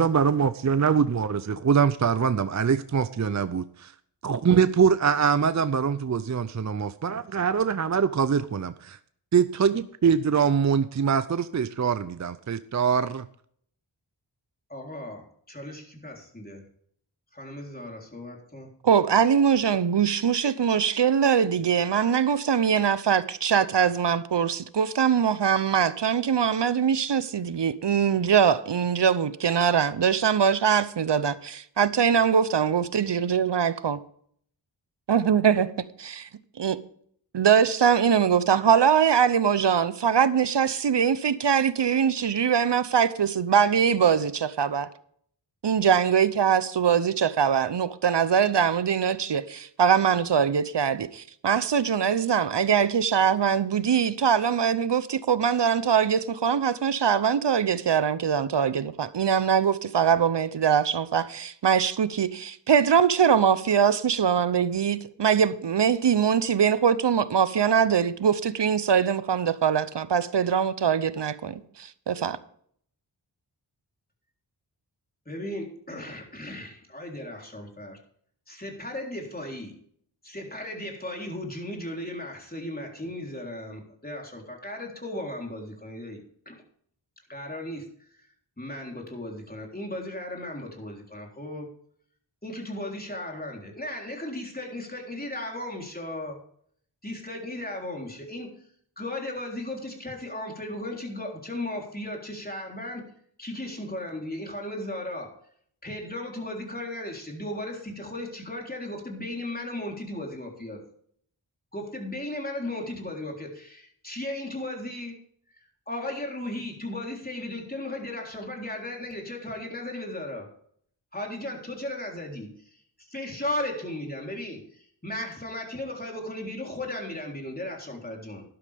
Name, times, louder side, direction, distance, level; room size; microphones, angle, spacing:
voice 1, 0.0-3.9 4.2-9.0 9.3-13.3, right 6 dB, 40° right, 0.5 m, -23 dB
voice 2, 14.7-15.2 15.5-16.6 17.3-18.7 75.3-78.0 78.5-79.7 80.2-86.2 86.5-86.6 87.3-87.9 88.6-91.7 92.4-96.4 97.0-98.6 99.0-103.1 103.4-105.4 105.8-110.8 111.7-115.2 115.6-120.5 121.1-128.4, left 1 dB, 20° left, 3.7 m, -36 dB
voice 3, 18.8-34.0 35.1-35.7 36.0-36.2 36.6-36.8 37.3-44.9 45.6-72.4, right 7 dB, 65° right, 0.8 m, -22 dB
12.0 x 11.5 x 3.5 m
wide cardioid pair, 55°, 45 cm